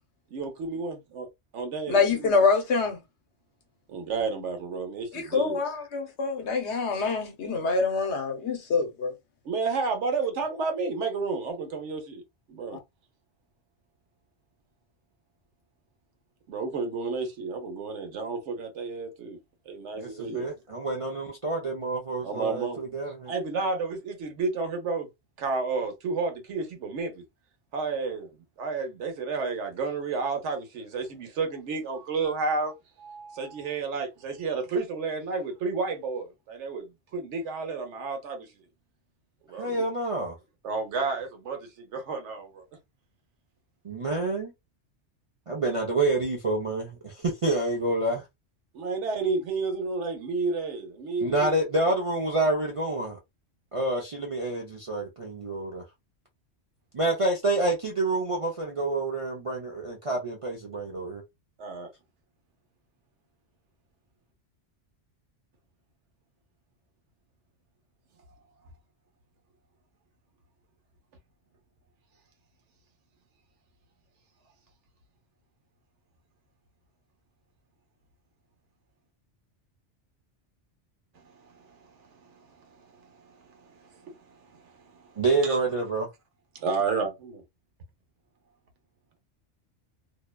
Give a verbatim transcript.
You gonna cook me one on, on day? Like you finna roast him? On God, I'm about to roast me. You cool? I don't give a fuck. They gone now. You done made them run off. You suck, bro. Man, how? Bro, they were talking about me. Make a room. I'm gonna come with your shit, bro. Bro, we finna go in that shit. I'm gonna go in there. John fuck out their ass too. They nice as shit. I'm waiting on them to start that motherfucker. Oh, my mom. Hey, but nah, though, it's, it's this bitch on here, bro, called uh, Too Hard to Kill. She from Memphis. Her ass, her ass, they said that her ass got gonorrhea, all type of shit. Say she be sucking dick on Clubhouse. Say she had like, say she had a threesome last night with three white boys. Like they was putting dick all in on all type of shit. Bro, hell no. Oh God, there's a bunch of shit going on, bro. Man, I been out the way of these folks, man. I ain't gonna lie. Man, that ain't even pills in the room like mid-ass. Mid nah, that, the other room was already going. Uh, shit, let me add you so I can ping you over there. Matter of fact, stay, hey, keep the room up. I'm finna go over there and bring it, and copy and paste and bring it over here. All right. There you go right there, bro. All right.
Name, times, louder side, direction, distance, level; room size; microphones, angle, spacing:
voice 1, 0.3-1.3 1.5-2.4 3.9-5.6 9.4-12.2 12.5-12.8 16.5-19.4 19.7-20.5 22.2-22.8 23.3-25.1 25.4-27.2 27.7-28.3 28.6-36.9 37.1-38.5 39.5-39.8 40.6-42.6 48.7-51.6 61.6-61.9 81.2-81.8 83.4-83.8 84.9-85.1 85.4-85.6 86.5-87.4, right 4 dB, 75° right, 1.1 m, -31 dB
voice 2, 1.9-3.0 5.1-9.1, left 4 dB, 70° left, 1.1 m, -25 dB
voice 3, 20.0-23.3 39.6-40.3 43.8-44.5 45.5-48.2 51.2-53.2 53.7-55.8 56.9-61.2 85.2-86.1, right 2 dB, 45° right, 0.4 m, -28 dB
2.7 x 2.1 x 2.2 m
omnidirectional pair, 1.2 m